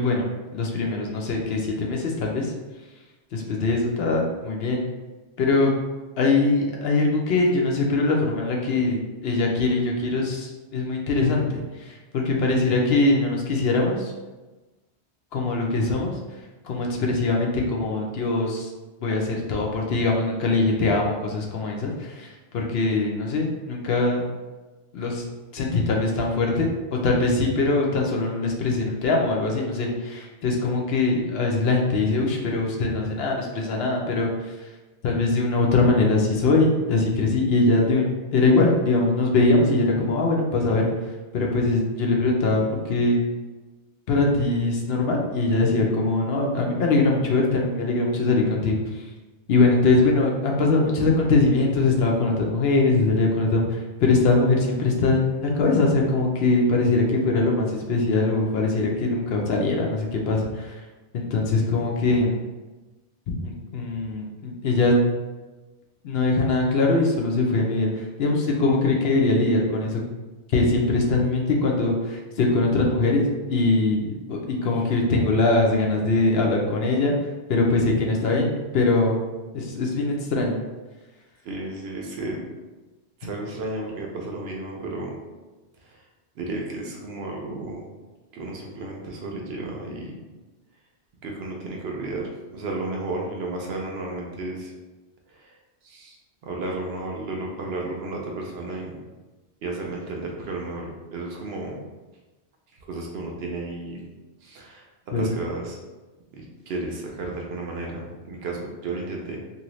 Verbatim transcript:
Bueno, los primeros, no sé, qué siete meses tal vez. Después de eso está muy bien. Pero hay, hay algo que yo no sé, pero la forma en la que ella quiere y yo quiero es, es muy interesante. Porque pareciera que no nos quisiéramos como lo que somos, como expresivamente, como Dios, voy a hacer todo por ti, digamos, nunca le dije te amo, cosas como esas. Porque, no sé, nunca los sentí tal vez tan fuerte, o tal vez sí, pero tan solo no les expresé no te amo, algo así, no sé. Entonces como que a veces la gente dice, uff, pero usted no hace nada, no expresa nada, pero tal vez de una u otra manera así soy, y así crecí, y ella de- era igual, digamos, nos veíamos y ella era como, ah, bueno, pasa a ver, pero pues es- yo le preguntaba por qué para ti es normal, y ella decía como, no, a mí me alegra mucho verte, a mí me alegra mucho salir contigo. Y bueno, entonces, bueno, han pasado muchos acontecimientos, estaba con otras mujeres, he salido con otras, pero esta mujer siempre está en la cabeza, o sea, como que pareciera que fuera lo más especial o pareciera que nunca saliera, no sé qué pasa. Entonces, como que mm, ella no deja nada claro y solo se fue a mi vida. Digamos, ¿usted cómo cree que debería lidiar con eso? Que siempre está en mi mente cuando estoy con otras mujeres y, y como que tengo las ganas de hablar con ella, pero pues sé que no está ahí, pero es, es bien extraño. Sí, sí, sí. Es algo extraño porque me pasa lo mismo, pero diría que es como algo que uno simplemente sobrelleva y que uno tiene que olvidar. O sea, lo mejor y lo más sano normalmente es hablarlo, ¿no? Hablarlo, hablarlo con la otra persona y, y hacerle entender, porque a lo mejor eso es como cosas que uno tiene ahí Claro. atascadas y quiere sacar de alguna manera. En mi caso, yo lo intenté.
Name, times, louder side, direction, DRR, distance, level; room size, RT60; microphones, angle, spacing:
voice 1, 0.0-2.5 3.3-4.8 5.4-5.7 6.2-14.1 15.3-16.1 16.6-18.7 19.0-24.3 24.9-25.2 25.5-34.5 35.0-40.9 41.3-43.2 44.1-49.0 49.5-60.8 61.1-62.4 63.3-65.0 66.0-70.0 70.5-77.1 77.5-79.3 79.5-80.6 105.1-105.3, left 3 dB, 65° left, -1 dB, 0.7 m, -22 dB
voice 2, 81.4-82.4 83.2-85.1 86.4-87.8 88.3-90.1 91.2-94.7 95.4-95.5 95.8-96.2 96.4-99.0 99.6-101.8 102.9-104.0 104.4-104.9 105.2-105.8 106.3-109.4, right 2 dB, 65° right, 0 dB, 0.8 m, -33 dB
2.7 x 2.6 x 3.0 m, 1.2 s
omnidirectional pair, 1.2 m